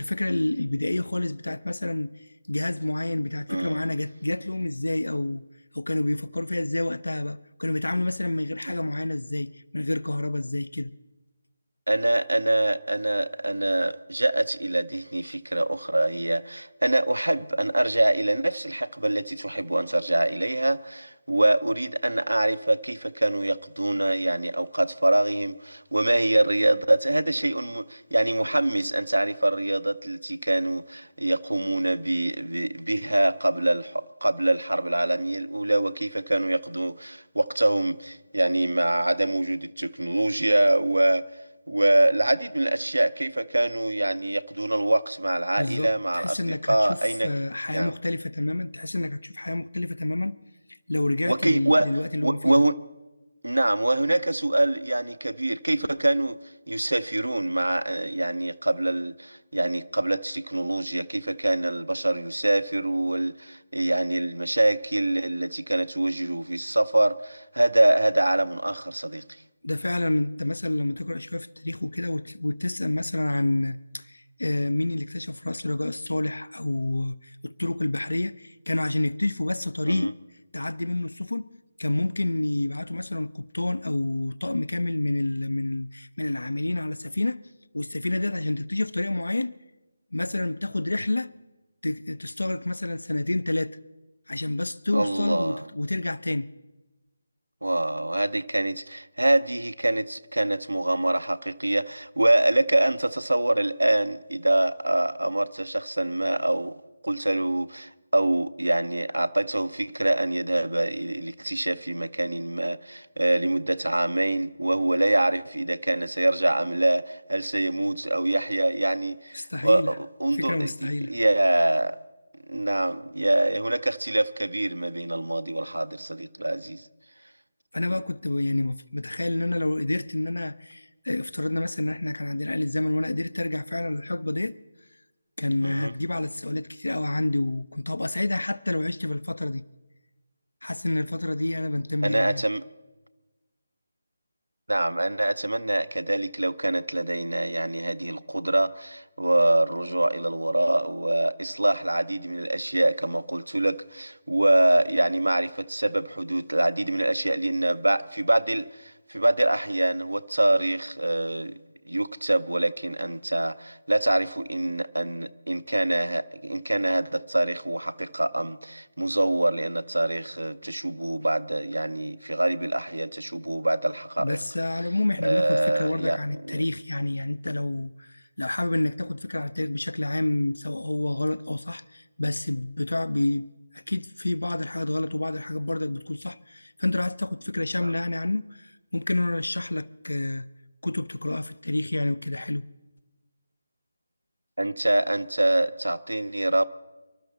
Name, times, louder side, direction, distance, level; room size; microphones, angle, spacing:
voice 1, 0.0-2.1 2.5-5.4 5.7-10.9 45.6-50.4 50.9-52.5 69.6-80.2 80.5-81.5 81.8-87.4 87.7-89.6 90.1-91.3 91.8-93.8 94.3-96.5 119.3-119.9 120.3-121.1 127.7-134.6 135.4-139.6 140.6-142.4 174.2-183.5 183.7-190.5 190.8-192.7, left 2 dB, 70° left, 0.5 m, -28 dB
voice 2, 3.5-3.9 11.9-41.2 41.7-47.3 47.7-47.9 51.3-51.9 52.2-52.7 53.4-56.4 56.7-69.2 79.9-80.1 94.9-95.7 97.6-106.8 107.0-120.7 121.1-122.0 122.5-126.8 135.6-135.9 142.0-142.6 144.7-161.6 161.9-174.4 175.2-176.2 176.4-176.6 187.8-187.9 194.6-196.6, right 1 dB, 75° right, 0.6 m, -25 dB
24.5 x 12.5 x 4.0 m
figure-of-eight pair, 155°, 0 cm